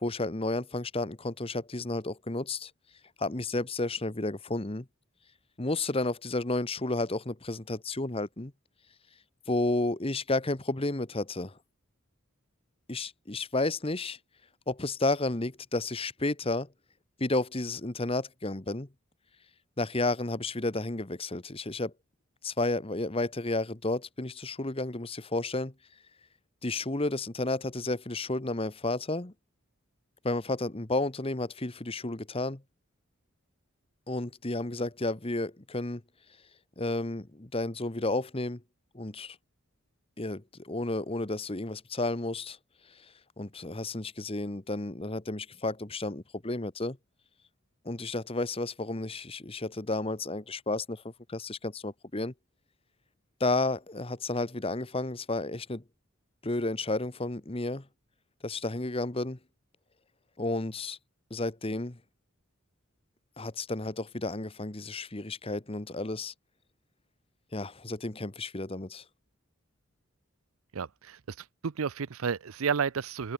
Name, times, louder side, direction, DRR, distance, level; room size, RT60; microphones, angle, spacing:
voice 1, 0.0-2.7 3.2-4.9 5.6-8.5 9.5-11.6 12.9-14.2 14.7-16.7 17.2-18.9 19.8-21.9 22.4-25.7 26.6-29.3 30.2-32.6 34.1-36.0 36.8-38.6 38.9-39.4 40.2-42.6 42.9-47.0 47.8-52.3 53.4-55.8 56.4-57.9 58.4-59.4 60.4-61.0 61.3-62.0 63.4-66.3 67.5-69.0, left 2 dB, 25° left, 1.3 m, -32 dB
voice 2, 70.7-73.3, right 6 dB, 85° right, 0.6 m, -32 dB
open air
head